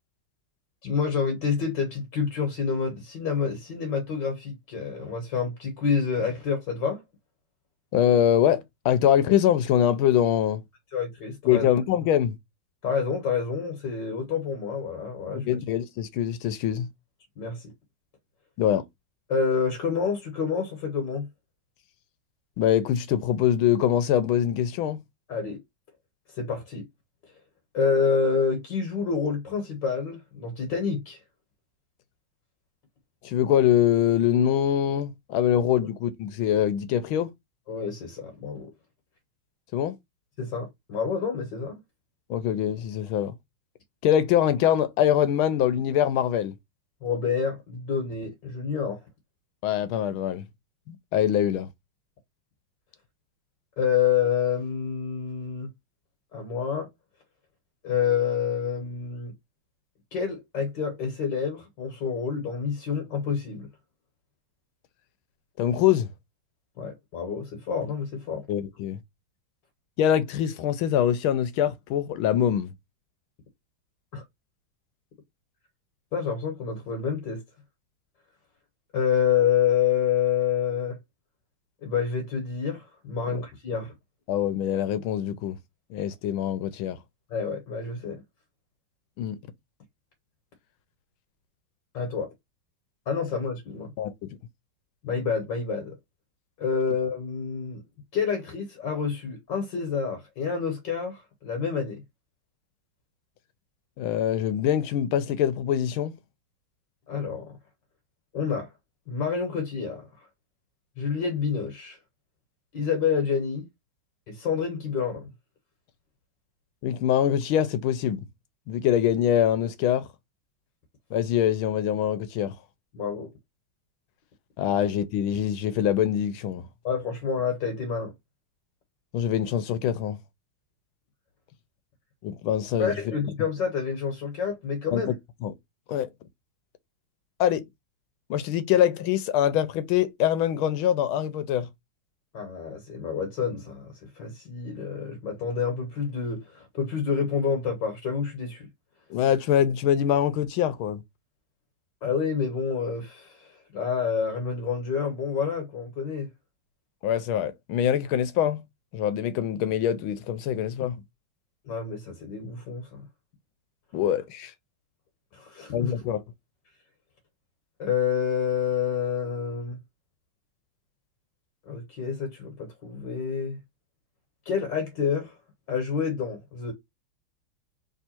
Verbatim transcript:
Dis-moi, j'ai envie de tester ta petite culture cinéma- cinéma- cinématographique. Euh, on va se faire un petit quiz euh, acteur, ça te va? Euh, ouais, acteur-actrice, hein, parce qu'on est un peu dans Acteur, actrice, t'as les raison. termes quand même. T'as raison, t'as raison, c'est autant pour moi, voilà, voilà, Ok, je me... t'inquiète, je t'excuse, je t'excuse. Merci. De rien. Euh, je commence, tu commences, on fait comment? Bah écoute, je te propose de commencer à me poser une question, hein. Allez, c'est parti. Euh, qui joue le rôle principal dans Titanic? Tu veux quoi, le, le nom? Ah, bah le rôle, du coup, donc c'est euh, DiCaprio, Ouais, c'est ça, bravo. c'est bon? C'est ça. Bravo, non, mais c'est ça. Ok, ok, si c'est ça alors. Quel acteur incarne Iron Man dans l'univers Marvel? Robert Downey junior Ouais, pas mal, pas mal. Ah, il l'a eu là. Euh, à moi. Euh, Quel acteur est célèbre pour son rôle dans Mission Impossible? Tom Cruise? Ouais, bravo, c'est fort, non mais c'est fort. Ok. Quelle actrice française a reçu un Oscar pour La Môme? Ça, j'ai l'impression qu'on a trouvé le même test. Euh... Eh ben, je vais te dire Marion Bon. Cotillard. Ah ouais, mais il y a la réponse du coup. Et c'était Marion Cotillard. Ouais, ouais, bah, je sais. Hmm. À toi. Ah non, c'est à moi, excuse-moi. Ah, c'est tout. My bad, my bad. Euh, Quelle actrice a reçu un César et un Oscar la même année? Euh, je veux bien que tu me passes les quatre propositions. Alors, on a Marion Cotillard, Juliette Binoche, Isabelle Adjani et Sandrine Kiberlin. Vu que Marion Cotillard, c'est possible. Vu qu'elle a gagné un Oscar. Vas-y, vas-y, on va dire Marion Cotillard. Bravo. Ah, j'ai été, j'ai j'ai fait de la bonne déduction, là. Ouais, franchement, là, t'as été malin. Non, j'avais une chance sur quatre, hein. Enfin, ça, Ouais, j'ai je fait le dis comme ça, t'avais une chance sur quatre, mais quand même. vingt-sept pour cent. Ouais. Allez, moi je te dis quelle actrice a interprété Hermione Granger dans Harry Potter? Ah, c'est Emma Watson, ça, c'est facile. Euh, Je m'attendais un peu plus de, un peu plus de répondants de ta part. Je t'avoue que je suis déçu. Ouais, tu m'as, tu m'as dit Marion Cotillard, quoi. Ah oui, mais bon, euh, là, euh, Raymond Granger, bon, voilà, quoi, on connaît. Ouais, c'est vrai. Mais il y en a qui connaissent pas, hein. Genre des mecs comme, comme Elliot ou des trucs comme ça, ils connaissent pas. Ouais, mais ça, c'est des bouffons, ça. Ouais. Vas-y, encore. Euh, Ok, ça, tu vas pas trouver. Quel acteur a joué dans The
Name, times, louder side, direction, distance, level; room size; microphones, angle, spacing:
voice 1, 0.8-7.0 10.9-11.7 12.8-15.6 17.4-17.7 19.3-21.3 25.3-25.6 26.3-26.8 27.7-31.2 35.8-35.9 37.7-38.7 40.4-41.8 47.0-49.0 53.8-55.7 56.3-56.9 57.8-59.3 60.1-63.7 66.8-68.5 74.1-74.2 76.1-77.4 78.9-81.0 81.8-83.9 87.3-88.2 91.9-92.3 93.1-93.9 95.0-96.0 96.6-97.8 98.1-102.0 107.1-107.5 108.3-108.7 109.1-110.3 111.0-112.0 112.7-113.6 114.3-115.3 122.9-123.3 126.8-128.1 132.8-135.1 142.3-148.7 152.0-156.3 161.7-163.0 165.3-165.9 167.8-169.8 171.7-173.6 174.5-175.4 175.7-176.7, left 6 dB, 65° left, 1.7 m, -28 dB
voice 2, 7.9-10.6 11.5-12.4 15.4-16.9 18.6-18.8 22.6-25.0 33.2-37.3 39.7-39.9 42.3-43.3 44.0-46.5 49.6-50.4 50.9-51.7 65.6-66.1 68.5-69.0 70.0-72.7 83.3-83.4 84.3-85.6 85.9-87.0 89.2-89.4 94.0-94.3 104.0-106.1 116.8-118.2 118.7-120.1 121.1-122.5 124.6-126.6 129.1-130.2 132.2-132.9 134.9-135.1 135.4-135.5 135.9-136.1 137.4-137.6 138.3-141.7 149.1-151.0 157.0-158.6 158.9-161.0 163.9-164.5 165.7-166.2, left 10 dB, 85° left, 1.5 m, -24 dB
3.6 x 3.1 x 4.2 m
omnidirectional pair, 2.3 m